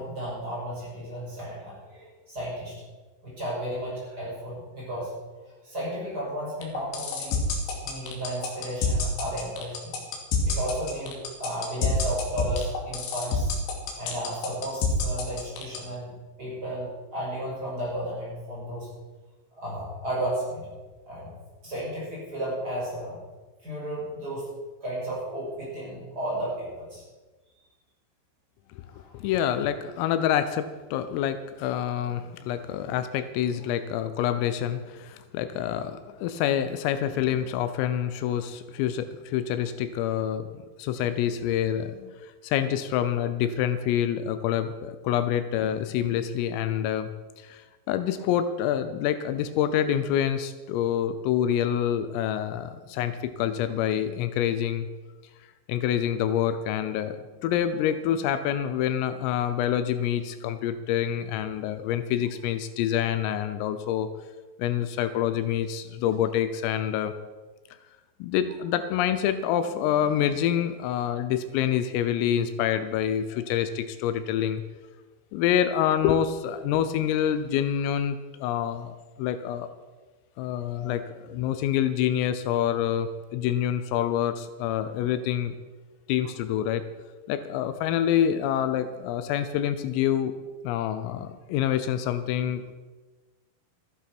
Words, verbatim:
the normal citizens and uh, scientists, which are very much helpful because scientific advancement not only need the inspiration or encouragement, it also need uh, billions of dollars in funds and uh, supports from the institution and people and even from the government for those uh, advancement. And scientific film has uh, fueled those kinds of hope within all the peoples. Yeah, like another accept uh, like uh, like uh, aspect is like uh, collaboration. Like uh, sci- sci-fi films often shows future, futuristic uh, societies where scientists from a different field uh, collab- collaborate uh, seamlessly, and uh, uh, this port uh, like uh, this portrait influence to, to real uh, scientific culture by encouraging encouraging the work. And uh, today breakthroughs happen when uh, biology meets computing, and uh, when physics meets design, and also when psychology meets robotics. And uh, that, that mindset of uh, merging uh, discipline is heavily inspired by futuristic storytelling, where uh, no s- no single genuine uh, like uh, uh, like no single genius or uh, genuine solvers, uh, everything teams to do right. Like uh, finally uh, like uh, science films give uh, innovation something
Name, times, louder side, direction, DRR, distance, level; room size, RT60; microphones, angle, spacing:
voice 1, 0.0-2.7 3.2-5.1 5.4-7.4 7.8-9.9 10.4-13.5 14.0-16.1 16.4-18.9 19.6-20.7 21.1-21.4 21.6-23.2 23.6-24.5 24.8-27.0 28.8-29.0 80.7-80.9, right 1 dB, 20° right, -6 dB, 6.0 m, -33 dB
sound 1, 6.6-15.8, left 6 dB, 65° left, 4.4 m, -27 dB
voice 2, 29.1-40.5 40.8-47.1 47.4-54.9 55.7-64.1 64.6-67.1 68.2-74.6 75.3-79.7 80.4-85.6 86.1-86.8 87.3-90.3 90.6-92.7, left 10 dB, 85° left, 11 dB, 3.4 m, -27 dB
14.0 x 12.0 x 6.0 m, 1.3 s
omnidirectional pair, 6.0 m